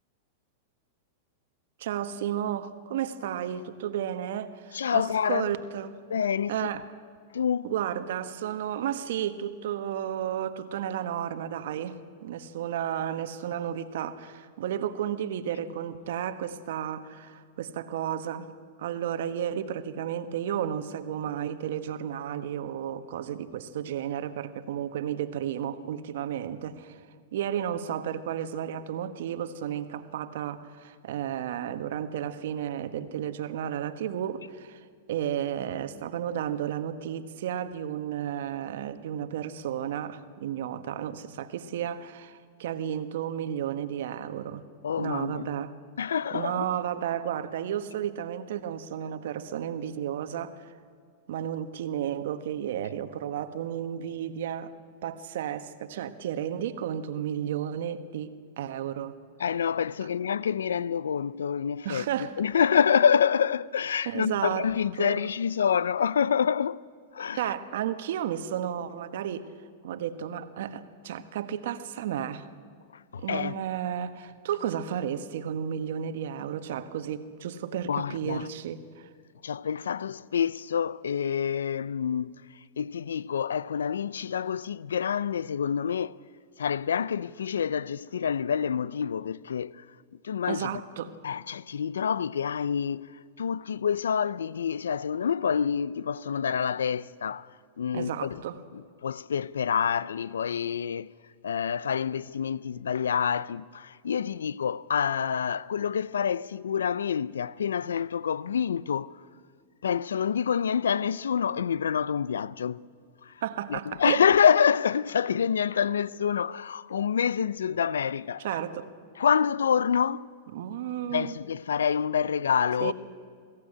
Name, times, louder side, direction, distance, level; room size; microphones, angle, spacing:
voice 1, 1.8-6.0 6.5-6.8 7.6-12.0 12.2-18.5 18.8-27.0 27.3-44.6 45.0-45.7 46.3-50.7 51.3-54.7 55.0-59.2 61.8-62.3 64.0-64.7 65.0-65.3 67.3-69.5 69.8-72.5 73.2-79.1 90.5-91.1 97.9-98.6 113.4-114.2 118.4-118.9 120.5-121.4 122.8-122.9, right 10 dB, 70° right, 1.3 m, -33 dB
voice 2, 4.7-5.5 6.1-6.7 7.3-7.7 44.8-45.6 46.0-46.6 59.4-62.1 62.4-66.8 67.1-67.5 73.1-73.6 77.9-78.5 79.4-82.4 82.8-86.2 86.6-89.8 90.2-90.7 91.2-93.1 93.4-97.5 97.8-98.4 99.0-101.1 101.4-109.2 109.8-112.8 113.2-113.3 113.7-118.5 119.2-120.3 121.1-122.9, left 7 dB, 90° left, 0.5 m, -27 dB
21.5 x 15.0 x 9.9 m
hypercardioid pair, 115°, 0 cm